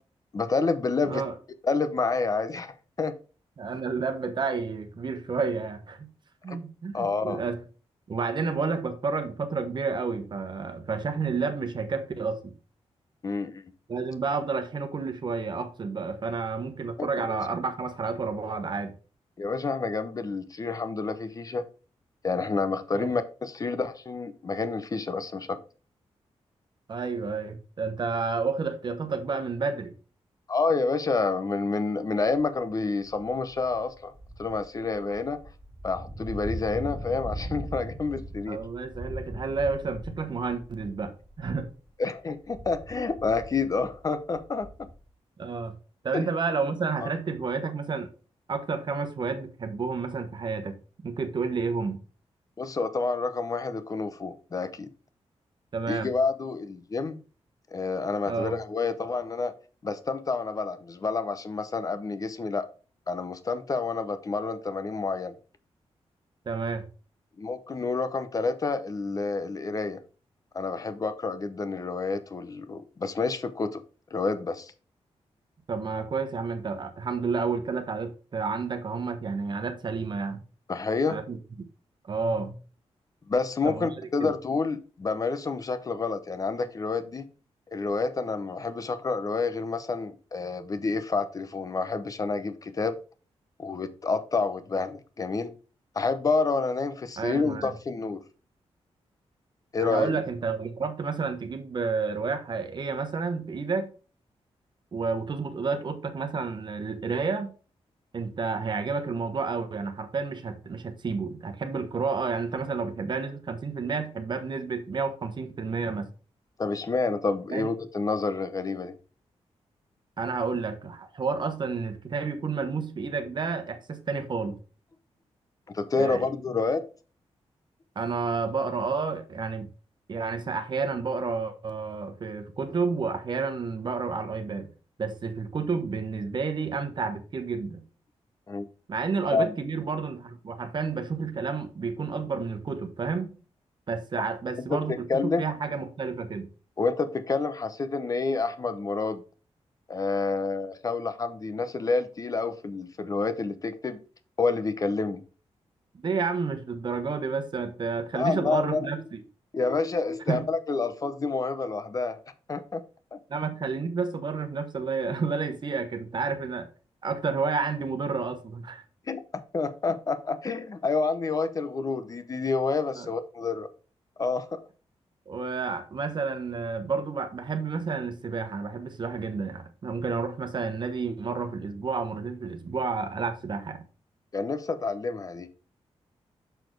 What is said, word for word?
بتقلب باللاب بت- اه. بتقلب معايا عادي. انا اللاب بتاعي كبير شويه يعني. اه. للاسف. وبعدين أنا بقول لك بتفرج فتره كبيره قوي ف... فشحن اللاب مش هيكفي اصلا. امم. لازم بقى افضل اشحنه كل شويه افصل بقى، فانا ممكن اتفرج يا على باشا، اربع خمس حلقات ورا بعض عادي. يا باشا احنا جنب السرير الحمد لله في فيشة. يعني احنا مختارين مكان السرير ده عشان مكان الفيشة بس مش اكتر. ايوه ايوه، ده انت واخد احتياطاتك بقى من بدري. اه يا باشا، من من من ايام ما كانوا بيصمموا الشقة اصلا قلت لهم على السرير هيبقى هنا، فهحطوا لي باريزة هنا فاهم عشان تبقى جنب السرير. الله يسهل لك الحل. لا يا باشا، انت شكلك مهندس بقى. ما اكيد اه. اه. طب انت بقى لو مثلا هترتب هواياتك مثلا، اكتر خمس هوايات بتحبهم مثلا في حياتك، ممكن تقول لي ايه هم؟ بص هو طبعا رقم واحد الكونغ فو ده اكيد. يجي تمام. بعده الجيم. آه، انا بعتبرها اه. هوايه طبعا ان انا بستمتع وانا بلعب، مش بلعب عشان مثلا ابني جسمي، لا انا مستمتع وانا بتمرن تمارين معينه. تمام. ممكن نقول رقم ثلاثة القرايه. انا بحب اقرا جدا الروايات وال... بس ماليش في الكتب، روايات بس. طب ما كويس يا عم، انت الحمد لله اول ثلاث عادات عندك اهمت، يعني عادات سليمه يعني. عادات. صحيح. اه. بس طب ممكن وبعد تقدر كده؟ تقول بمارسهم بشكل غلط. يعني عندك الروايات دي، الروايات انا ما بحبش اقرا روايه غير مثلا بي دي اف على التليفون. ما بحبش انا اجيب كتاب وبتقطع وتبهدل جميل. احب اقرا وانا نايم في السرير ايوه ايوه. ومطفي النور. ايه انا رايك؟ اقول لك، انت جربت مثلا تجيب آه، روايه حقيقيه مثلا في ايدك و- وتظبط اضاءه اوضتك مثلا للقرايه؟ انت هيعجبك الموضوع قوي يعني، حرفيا مش هت... مش هتسيبه، هتحب القراءه يعني. انت مثلا لو بتحبها بنسبه خمسين في المية تحبها بنسبه مية وخمسين في المية مثلا. طب اشمعنى؟ طب ايه فاهم؟ وجهة النظر الغريبة دي؟ انا هقول لك حوار اصلا ان الكتاب يكون ملموس في ايدك، ده احساس تاني خالص. انت بتقرا يعني برضه روايات؟ انا بقرا اه يعني، يعني سا- احيانا بقرا آه، في في كتب، واحيانا بقرا على الايباد، بس في الكتب بالنسبه لي امتع بكتير جدا. مم. مع ان الايباد كبير برضه، انت حرف- وحرفيا بشوف الكلام بيكون اكبر من الكتب، فاهم؟ بس ع- بس انت برضه في الكتب فيها بتتكلم حاجه مختلفه كده. وانت بتتكلم حسيت ان ايه احمد مراد، آه خولة حمدي، الناس اللي هي التقيلة قوي في ال- في الروايات اللي بتكتب هو اللي بيكلمني. ليه يا عم؟ مش للدرجه دي، بس ما ت- ما لا تخلينيش لا اتغر في لا نفسي. يا باشا، استعمالك للألفاظ دي موهبة لوحدها. لا ما تخلينيش بس اتغر في نفسي، الله ي- الله لا يسيئك، انت عارف ان اكتر هوايه عندي مضره اصلا. ايوه عندي هواية الغرور دي دي, دي هواية بس هواية مضرة. اه. ومثلا برضو ب- بحب مثلا السباحة، أنا بحب السباحة جدا يعني، ممكن أروح مثلا النادي مرة في الأسبوع أو مرتين في الأسبوع ألعب سباحة يعني. كان نفسي اتعلمها دي.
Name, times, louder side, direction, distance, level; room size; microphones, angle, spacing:
voice 1, 0.3-1.2 1.6-3.1 6.5-6.6 6.9-7.4 13.2-13.7 17.0-17.4 19.4-21.6 22.2-25.6 30.5-34.1 34.4-35.4 35.8-38.6 42.0-44.7 46.1-46.3 47.0-47.1 52.6-54.9 55.9-57.2 57.7-59.5 59.8-62.7 63.1-65.3 67.4-70.0 70.5-73.8 74.1-74.7 80.7-81.2 83.3-87.3 87.7-93.0 93.6-95.5 95.9-98.2 99.7-100.2 116.6-118.9 125.7-126.9 138.5-138.7 139.3-139.5 145.1-145.4 146.8-149.2 149.9-154.0 154.4-155.2 158.1-158.9 159.5-162.2 162.5-162.8 163.1-163.2 169.1-173.7 174.2-174.6 184.3-185.5, left 4 dB, 30° left, 0.7 m, -29 dB
voice 2, 3.6-6.1 6.4-7.6 8.1-12.5 13.9-18.9 22.9-23.1 26.9-30.0 38.5-41.7 45.4-45.8 46.0-48.1 48.5-52.0 55.7-56.1 58.3-58.6 66.5-66.9 75.7-80.4 81.1-81.7 82.1-82.6 83.6-83.9 84.2-84.3 97.2-97.7 99.8-103.9 104.9-107.5 108.1-116.1 117.5-117.7 120.2-124.6 126.0-126.2 128.0-129.7 130.1-134.7 135.0-137.8 138.9-143.3 143.9-146.5 155.9-159.2 160.3-160.5 163.3-166.7 167.0-168.8 172.9-173.1 175.3-183.8, right 4 dB, 45° right, 1.1 m, -30 dB
sound 1, 32.3-32.6 33.1-41.9 42.2-45.1, right 1 dB, 15° right, 2.2 m, -39 dB
6.8 x 4.2 x 4.5 m
wide cardioid pair, 135°, 11 cm